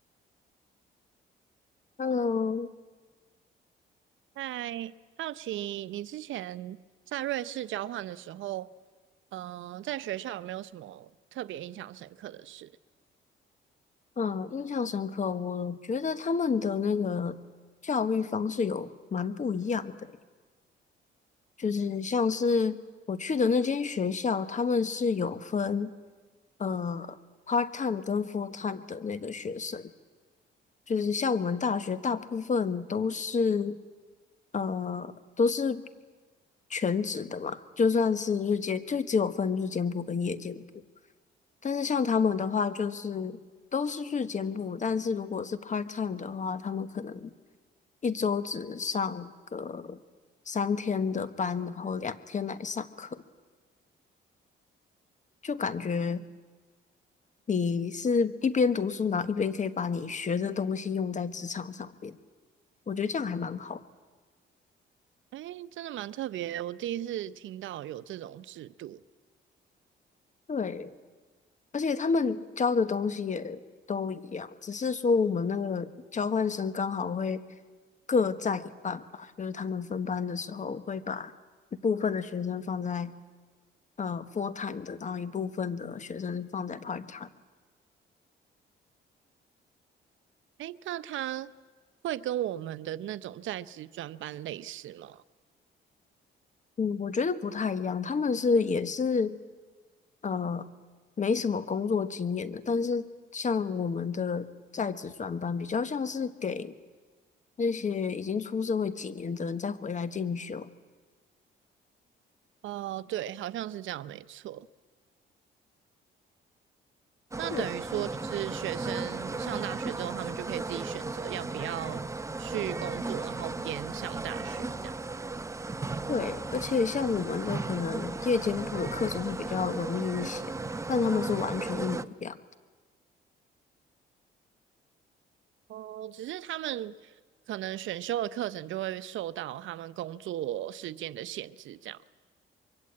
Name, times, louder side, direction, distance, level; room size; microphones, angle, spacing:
voice 1, 2.0-2.7 14.2-17.4 17.8-20.1 21.6-22.8 23.1-25.9 26.6-27.2 27.5-29.9 30.9-33.8 34.5-35.8 36.7-40.8 41.6-43.4 43.7-47.3 48.0-50.0 50.5-53.2 55.4-56.2 57.5-62.2 62.9-63.8 70.5-70.9 71.7-73.6 73.9-77.4 78.1-81.3 81.8-83.1 84.0-87.3 96.8-99.3 100.2-100.7 101.2-103.1 103.3-106.7 107.6-110.7 117.5-117.7 126.1-130.4 130.9-132.4, left 5 dB, 40° left, 1.3 m, -29 dB
voice 2, 4.4-6.8 7.1-8.7 9.3-12.7 65.3-69.0 90.6-91.5 92.0-95.2 112.6-114.7 117.4-122.1 122.4-125.0 135.7-137.1 137.5-142.0, right 13 dB, 75° right, 0.7 m, -36 dB
sound 1, 117.3-132.0, right 3 dB, 15° right, 0.7 m, -35 dB
23.5 x 23.0 x 8.7 m
cardioid pair, 90°, 20 cm